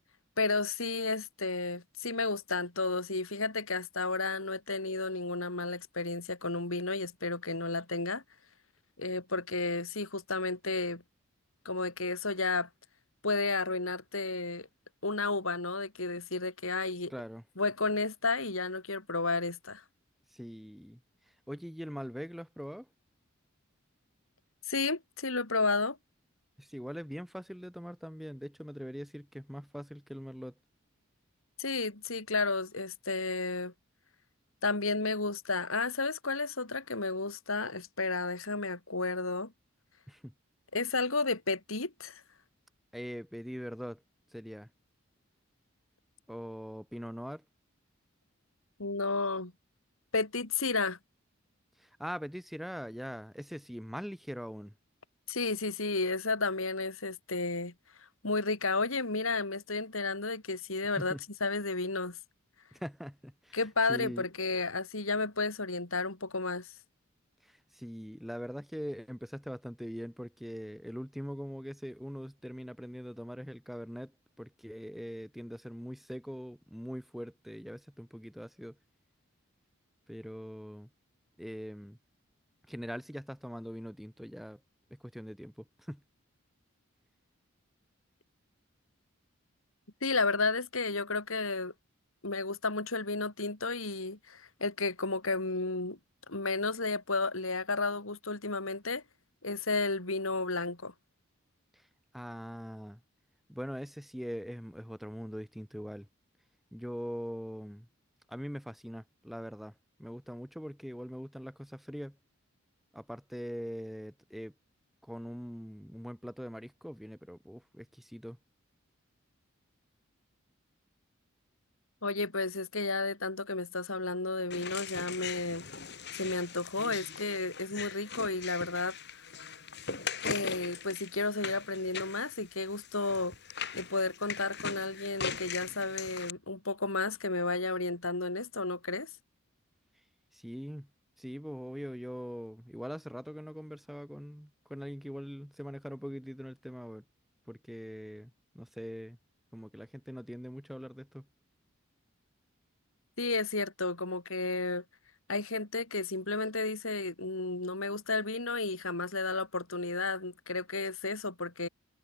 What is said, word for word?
Pero sí, este, sí me gustan todos y fíjate que hasta ahora no he tenido ninguna mala experiencia con un vino y espero que no la tenga, eh, porque sí, justamente como de que eso ya puede arruinarte una uva, ¿no? De que decir de que, ay, Claro, fue con esta y ya no quiero probar esta. sí. Oye, ¿y el Malbec lo has probado? Sí, sí lo he probado. Es igual, es bien fácil de tomar también. De hecho, me atrevería a decir que es más fácil que el Merlot. Sí, sí, claro, este, también me gusta. Ah, ¿sabes cuál es otra que me gusta? Espera, déjame acuerdo. Es algo de Petit. Eh, Petit Verdot sería. O Pinot Noir. No, Petit Syrah. Ah, Petit Syrah, ya. Ese sí, es más ligero aún. Sí, sí, sí, esa también es este muy rica. Oye, mira, me estoy enterando de que sí, de verdad sí sabes de vinos. Qué padre, Sí, porque así ya me puedes orientar un poco más. sí, la verdad es que empezaste bastante bien porque el último como que se, uno termina aprendiendo a tomar es el Cabernet porque eh, tiende a ser muy seco, muy fuerte y a veces hasta un poquito ácido. Pero em, en general si ya estás tomando vino tinto ya es cuestión de tiempo. Sí, la verdad es que yo creo que me gusta mucho el vino tinto y el que como que mm, menos le puedo, le he agarrado gusto últimamente es el vino blanco. Ah, bueno, ese sí es, es- es otro mundo distinto igual. Yo, a mí me fascina, la verdad. Me gusta mucho porque igual me gustan las cosas frías. Aparte, eh, con un, un buen plato de mariscos viene, pero uf, exquisito. Oye, pues es que ya de tanto que me estás hablando de vinos ya me se me antojó, es que es muy rico y la verdad que pues sí quiero seguir aprendiendo más y qué gusto de poder contar con alguien que ya sabe un poco más que me vaya orientando en esto, ¿no crees? Sí, sí, pues obvio, yo igual hace rato que no conversaba con, con alguien que igual se manejara un poquitito en el tema, weón, porque, no sé, como que la gente no tiende mucho a hablar de esto. Sí, es cierto, como que hay gente que simplemente dice "Mm, no me gusta el vino y jamás le da la oportunidad". Creo que es eso, porque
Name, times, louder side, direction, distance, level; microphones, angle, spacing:
voice 1, 0.4-8.2 9.0-11.0 11.6-12.7 13.2-14.7 15.0-17.1 17.6-19.8 24.7-26.0 31.6-33.7 34.6-39.5 40.7-42.2 48.8-49.5 50.1-51.0 55.3-57.7 58.2-62.2 63.5-66.7 90.0-91.7 92.2-96.0 96.3-99.0 99.4-100.9 122.0-125.7 126.1-129.3 130.2-133.3 133.8-139.1 153.2-154.8 155.3-161.7, left 3 dB, 80° left, 3.4 m, -32 dB
voice 2, 17.1-17.4 20.3-21.0 21.5-22.9 26.6-30.5 40.1-40.3 42.9-44.0 44.3-44.7 46.3-47.4 51.8-54.7 61.0-61.2 62.7-63.6 63.9-64.3 67.4-78.8 80.1-80.9 81.4-82.0 82.7-84.6 84.9-86.0 102.1-103.0 103.5-106.1 106.7-107.9 108.3-109.7 110.0-112.2 112.9-114.5 115.0-118.4 140.3-140.9 141.2-147.0 147.5-149.2 149.5-151.3, equal, ahead, 4.6 m, -42 dB
sound 1, 124.5-136.3, left 6 dB, 50° left, 6.6 m, -40 dB
head